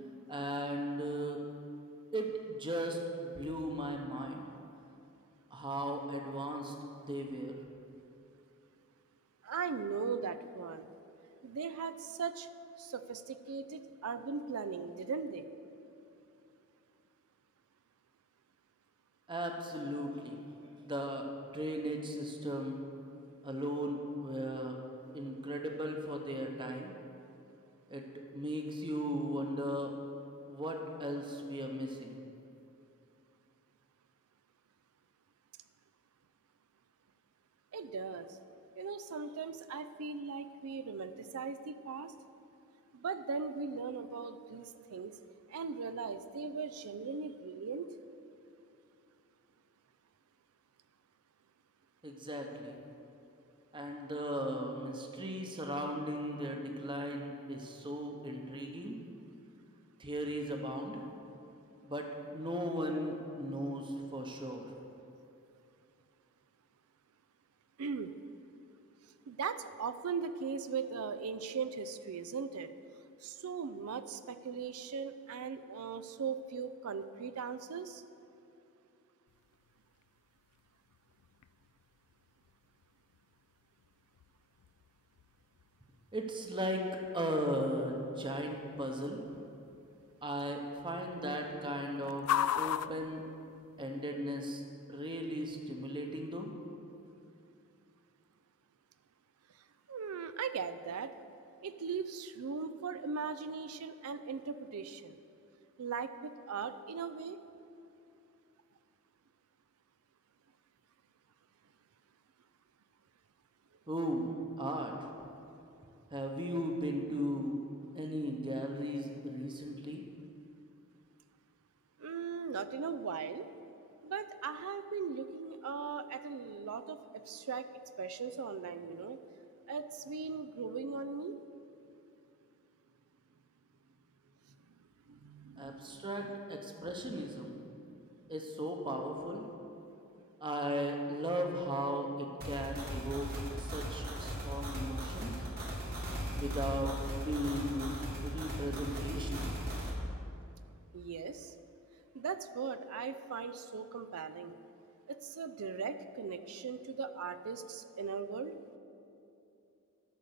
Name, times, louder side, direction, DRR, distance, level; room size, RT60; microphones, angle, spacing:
voice 1, 0.3-1.4 2.1-4.4 5.5-7.6 19.3-20.4 20.8-21.3 21.5-22.8 23.4-24.8 25.1-26.9 27.9-28.0 28.3-29.9 30.5-32.2 52.0-52.8 53.7-59.0 60.0-61.0 61.8-64.7 86.1-86.9 87.1-89.2 90.2-92.3 92.6-93.2 93.8-94.6 94.9-96.5 113.9-114.9 116.1-117.7 117.9-120.0 135.6-137.6 138.3-139.4 140.4-143.3 143.6-145.4 146.3-149.5, equal, 20° right, 3 dB, 0.9 m, -37 dB
voice 2, 9.4-10.9 11.4-12.5 12.8-15.5 37.7-38.4 38.8-42.1 42.9-45.1 45.5-47.9 67.8-68.1 69.3-72.7 73.2-78.0 99.9-101.1 101.6-105.2 105.8-107.4 122.0-123.5 124.0-127.0 127.3-127.7 128.0-129.2 129.7-131.4 134.5-134.6 135.1-136.4 150.9-151.5 152.1-154.6 155.1-158.6, right 5 dB, 80° right, 12 dB, 0.5 m, -39 dB
sound 1, 79.3-94.1, left 10 dB, 85° left, 0.3 m, -43 dB
sound 2, 142.4-149.9, equal, 45° right, 1.9 m, -38 dB
11.0 x 6.7 x 6.5 m, 2.7 s
head